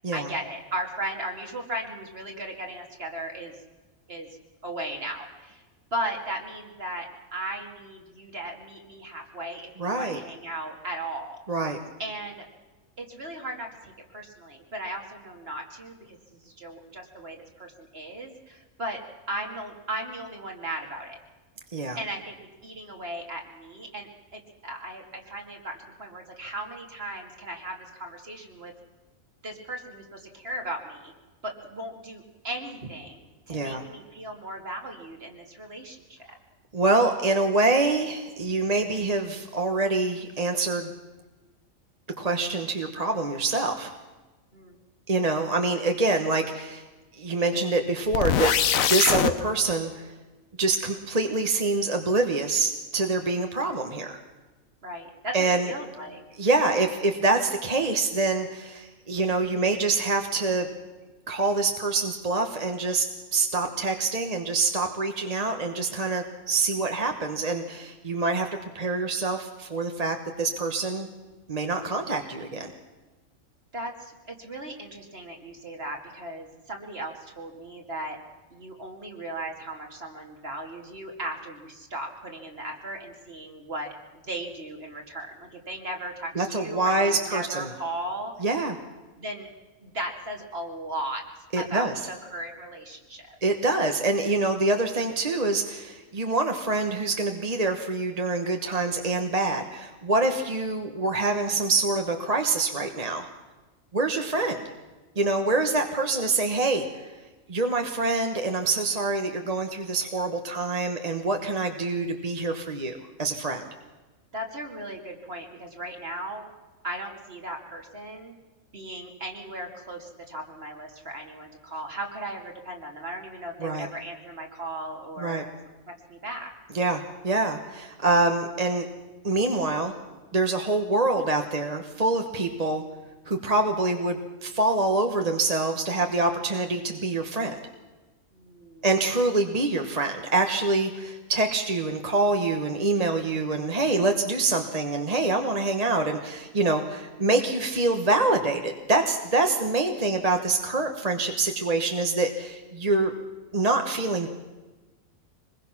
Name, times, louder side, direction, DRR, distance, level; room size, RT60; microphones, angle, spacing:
voice 1, 0.1-3.6 4.1-4.3 4.6-5.6 5.9-11.4 12.0-12.4 13.0-19.0 19.3-21.2 22.0-22.4 22.6-28.7 29.4-31.1 31.4-36.2 44.5-44.8 53.5-53.6 54.8-56.2 73.7-78.2 78.5-88.5 89.2-89.5 89.8-91.2 91.6-93.4 104.3-104.8 114.3-116.5 116.8-118.4 118.7-125.6 125.9-126.5 138.3-138.9, right 1 dB, 45° right, 2 dB, 2.7 m, -37 dB
voice 2, 9.8-10.2 11.5-11.8 21.7-22.0 33.5-33.8 36.7-40.9 42.2-43.9 45.1-46.8 47.1-48.5 48.8-50.1 50.6-54.2 55.3-55.7 56.4-60.7 61.3-63.1 63.3-68.5 68.7-71.1 71.5-72.7 86.3-87.6 88.4-88.8 91.5-91.9 93.4-103.3 103.9-104.6 105.2-107.1 107.5-113.6 123.6-123.9 125.2-125.4 126.7-128.9 129.2-129.9 130.3-132.8 133.3-137.6 138.8-153.1 153.5-154.3, right 3 dB, 30° right, 4 dB, 1.2 m, -25 dB
sound 1, 48.1-49.3, left 8 dB, 80° left, 1.3 m, -22 dB
25.0 x 21.0 x 6.0 m, 1.2 s
omnidirectional pair, 1.4 m